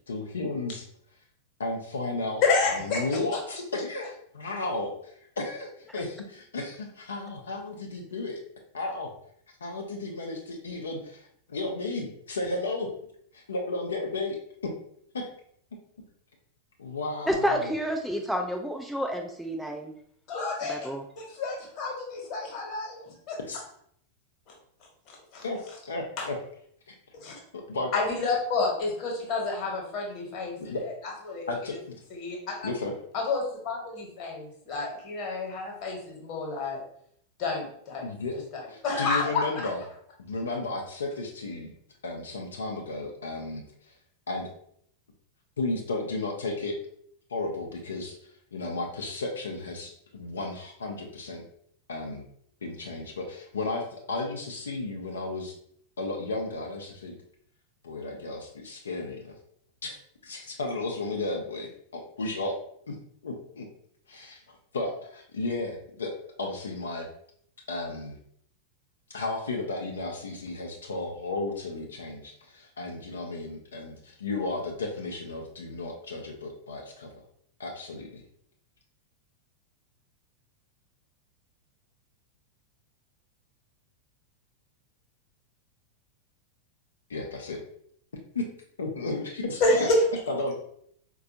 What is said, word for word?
to humans and find out what? How? how? How did he do it? How? How did he manage to even, you know what I mean, say hello, let alone get bait? Wow. Just out of curiosity, Tanya, what was your M C name? Rebel. How did he say hello? And you know what? It's because she doesn't have a friendly face in it. That's what it is. See, I, I, I got a smiley face. Like, you know, her face is more like, don't, don't, yeah. just don't. Do you remember? Remember, I said this to you um, some time ago, um, and please don't, do not take it horrible, because, you know, my perception has one hundred percent um, been changed. But when I, I used to see you when I was a lot younger, I used to think, boy, that girl's a bit scary. Something else wrong with her, boy. Oh, push up. But yeah, that obviously my um, how I feel about you now, Cece, has totally changed. And you know what I mean. And you are the definition of do not judge a book by its cover. Absolutely. Yeah, that's it. I don't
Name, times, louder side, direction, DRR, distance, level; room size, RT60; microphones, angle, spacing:
voice 1, 0.1-0.8 1.6-2.4 2.9-8.4 8.7-9.1 9.6-12.9 13.3-14.4 14.6-14.7 15.1-15.3 16.8-17.7 23.4-23.6 25.4-25.6 25.9-26.4 26.9-27.0 27.5-27.9 30.6-30.8 31.5-32.0 32.6-32.9 38.0-38.4 38.7-39.8 40.2-41.7 42.0-43.9 44.3-44.5 45.6-46.8 47.3-48.2 48.5-51.4 51.9-52.2 52.6-55.5 56.0-57.1 57.8-59.3 59.8-60.0 60.2-62.6 62.9-63.0 63.2-63.7 64.1-64.4 64.7-67.1 67.7-68.2 69.1-77.1 77.6-78.2 87.1-87.6 88.3-88.4 88.8-89.6 90.3-90.5, left 2 dB, 70° left, 1 dB, 0.4 m, -33 dB
voice 2, 2.4-3.2 20.3-23.4 25.1-25.5 26.2-26.3 27.1-27.3 27.9-31.4 32.1-32.7 33.1-36.8 37.4-38.1 38.5-39.6 89.6-90.0, left 3 dB, 40° left, 0 dB, 1.0 m, -29 dB
voice 3, 17.3-19.9 20.7-21.0, equal, ahead, 2 dB, 0.3 m, -29 dB
4.1 x 2.2 x 2.7 m, 0.67 s
figure-of-eight pair, 90°, 0 cm